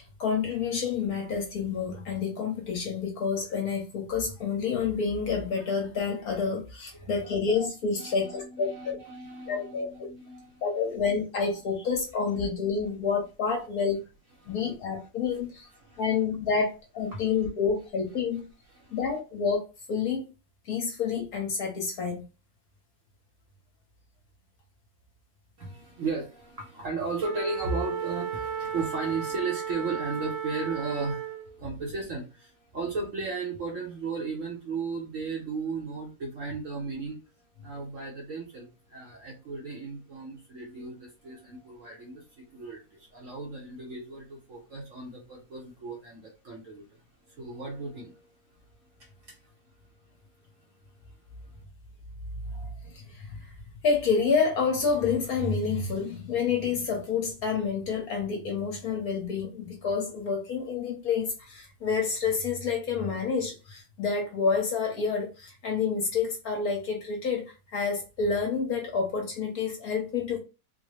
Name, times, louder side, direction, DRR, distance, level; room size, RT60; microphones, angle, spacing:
voice 1, 0.0-9.0 9.5-10.1 10.6-14.0 14.5-15.6 16.0-18.5 18.9-20.3 20.6-22.2 52.5-53.4 53.8-70.4, left 5 dB, 60° left, 1 dB, 1.2 m, -29 dB
voice 2, 7.0-7.3 8.0-10.6 14.4-14.7 15.8-16.0 17.1-17.2 18.7-19.0 25.6-37.2 37.6-47.0 47.3-48.6 49.0-49.5, right 4 dB, 55° right, -1 dB, 1.0 m, -36 dB
Wind instrument woodwind instrument, 27.2-31.6, right 7 dB, 85° right, 1.3 m, -34 dB
3.8 x 2.1 x 3.1 m, 0.29 s
omnidirectional pair, 2.1 m